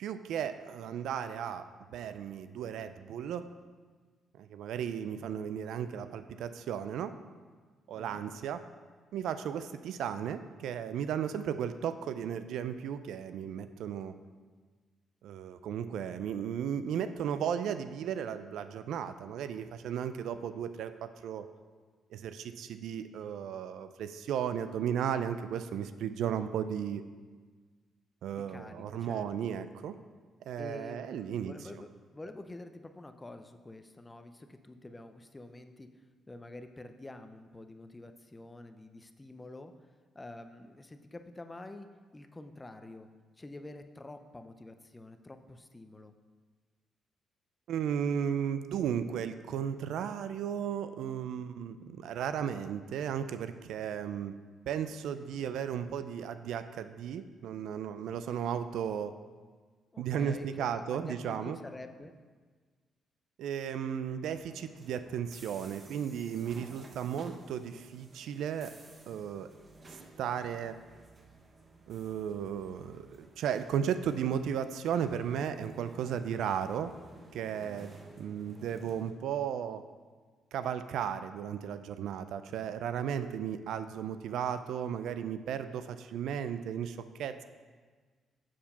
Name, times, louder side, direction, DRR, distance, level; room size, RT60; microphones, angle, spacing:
voice 1, 0.0-1.6 1.9-3.5 4.4-7.1 7.9-8.6 9.1-14.1 15.2-21.5 22.1-27.0 28.2-30.0 30.5-31.5 47.7-54.3 54.7-59.1 60.0-61.6 63.4-68.7 69.1-69.5 70.2-70.8 71.9-76.9 77.3-79.8 80.5-87.4, right 8 dB, 80° right, 11 dB, 0.3 m, -35 dB
voice 2, 28.3-29.5 30.6-35.9 36.3-39.7 40.1-41.9 42.1-43.1 43.4-46.1 59.9-62.1 77.6-77.9, left 2 dB, 20° left, 8 dB, 0.5 m, -48 dB
sound 1, 64.2-79.1, right 1 dB, 30° right, 0.8 m, -54 dB
7.4 x 4.5 x 5.5 m, 1.5 s
cardioid pair, 90°, 0 cm